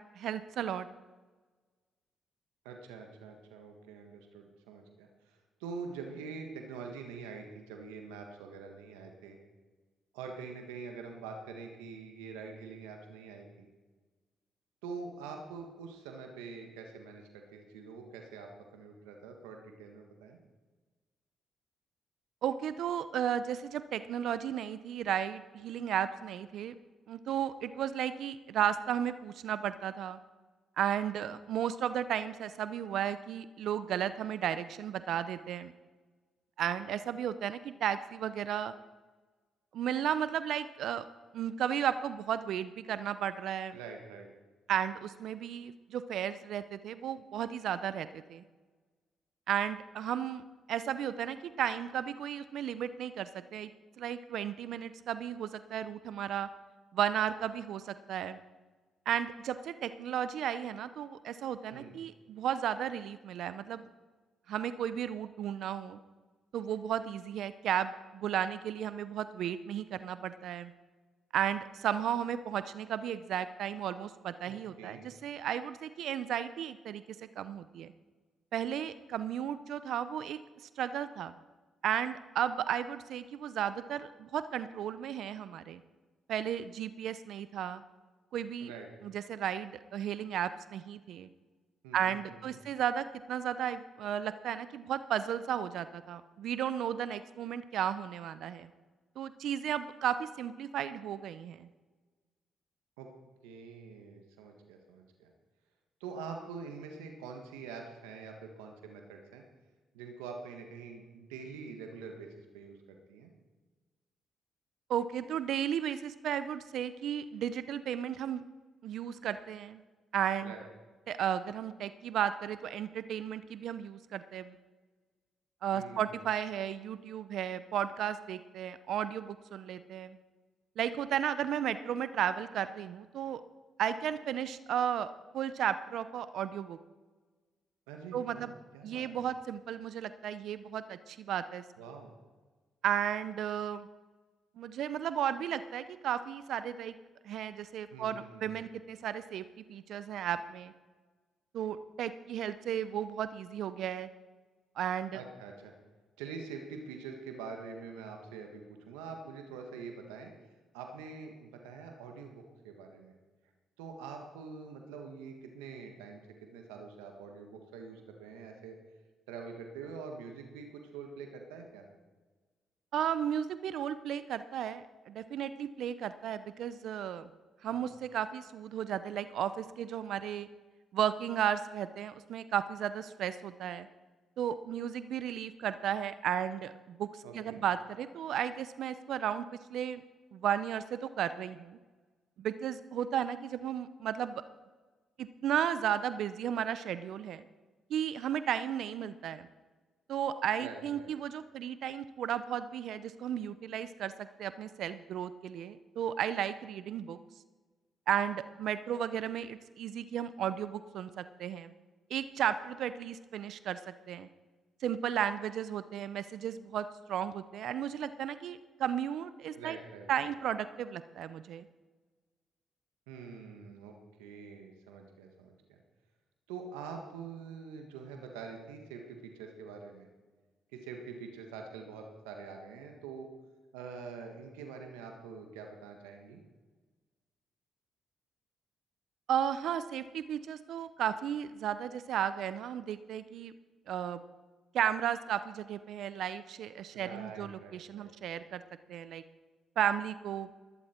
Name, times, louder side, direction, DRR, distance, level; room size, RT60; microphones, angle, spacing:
voice 1, 0.1-0.9 22.4-26.7 27.1-30.2 30.8-35.7 36.6-38.7 39.7-41.1 41.3-43.8 44.7-48.4 49.5-50.4 50.7-53.7 54.0-56.5 56.9-58.4 59.1-63.9 64.5-66.0 66.5-70.7 71.3-77.9 78.5-80.4 80.8-81.3 81.8-85.8 86.3-87.8 88.3-88.7 89.0-91.3 91.9-98.7 99.2-101.7 114.9-118.4 118.8-119.8 120.1-120.5 121.1-124.6 125.6-130.2 130.8-133.4 133.8-136.8 138.1-138.5 138.8-141.6 142.8-143.9 144.6-146.9 147.2-150.7 151.5-154.1 154.8-155.2 172.9-177.3 177.6-180.5 180.9-183.9 184.4-189.4 189.7-190.0 190.3-191.8 192.4-194.4 195.2-197.4 197.9-199.5 200.1-207.2 208.1-211.7 212.1-213.8 214.1-214.3 214.8-219.8 220.1-221.7 239.3-243.5 243.9-244.2 244.7-248.6 248.9-249.2 249.8-250.5, right 9 dB, 70° right, 14 dB, 0.6 m, -34 dB
voice 2, 2.6-9.4 10.1-13.7 14.8-20.4 43.7-44.3 61.7-62.0 74.4-75.0 88.6-88.9 91.8-92.6 103.0-103.1 103.4-105.3 106.0-109.4 109.9-113.3 120.4-120.6 125.7-126.2 137.9-139.3 141.8-142.1 147.9-148.7 155.1-155.7 156.2-160.3 160.7-163.1 163.8-168.8 169.3-171.9 177.7-177.9 187.2-187.6 200.6-201.1 219.5-220.3 223.1-223.9 224.2-225.8 226.5-230.1 230.7-233.3 233.7-236.4 246.9-248.1, right 5 dB, 90° right, 4 dB, 1.5 m, -45 dB
20.0 x 12.0 x 4.4 m, 1.3 s
hypercardioid pair, 50°, 0 cm